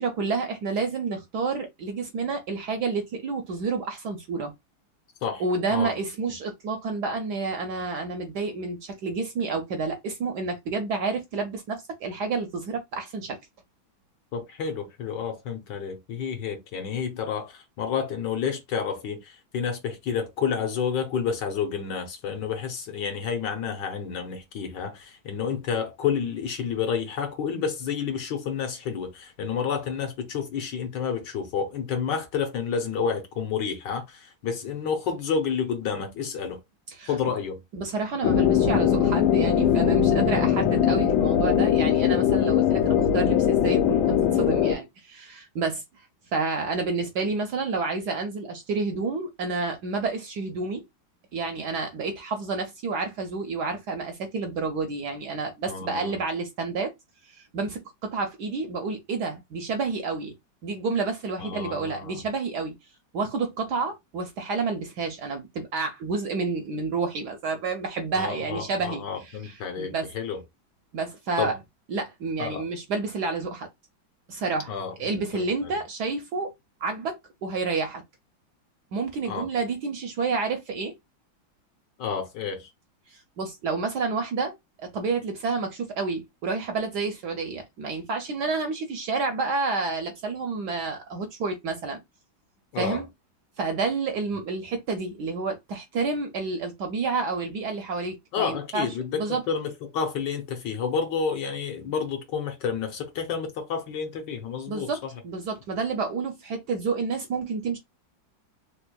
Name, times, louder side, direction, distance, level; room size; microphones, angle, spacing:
voice 1, 0.0-4.5 5.4-13.4 36.9-37.1 37.7-46.1 46.3-50.8 51.3-56.9 57.2-60.3 60.6-62.7 63.1-70.1 70.9-71.5 71.9-73.7 74.3-74.7 75.0-76.5 76.8-77.2 77.4-78.0 78.9-80.9 83.1-84.5 84.8-92.0 92.8-93.0 93.6-98.9 99.2-99.4 104.7-107.8, right 4 dB, 70° right, 1.0 m, -29 dB
voice 2, 14.3-36.6 37.1-37.6 55.7-56.2 61.4-62.2 68.1-70.4 71.4-71.6 72.4-72.6 74.7-75.8 79.3-79.5 82.0-82.7 92.7-93.0 98.3-105.1, left 6 dB, 65° left, 1.3 m, -30 dB
sound 1, 38.2-44.7, left 9 dB, 90° left, 1.5 m, -21 dB
3.4 x 3.2 x 2.2 m
omnidirectional pair, 2.2 m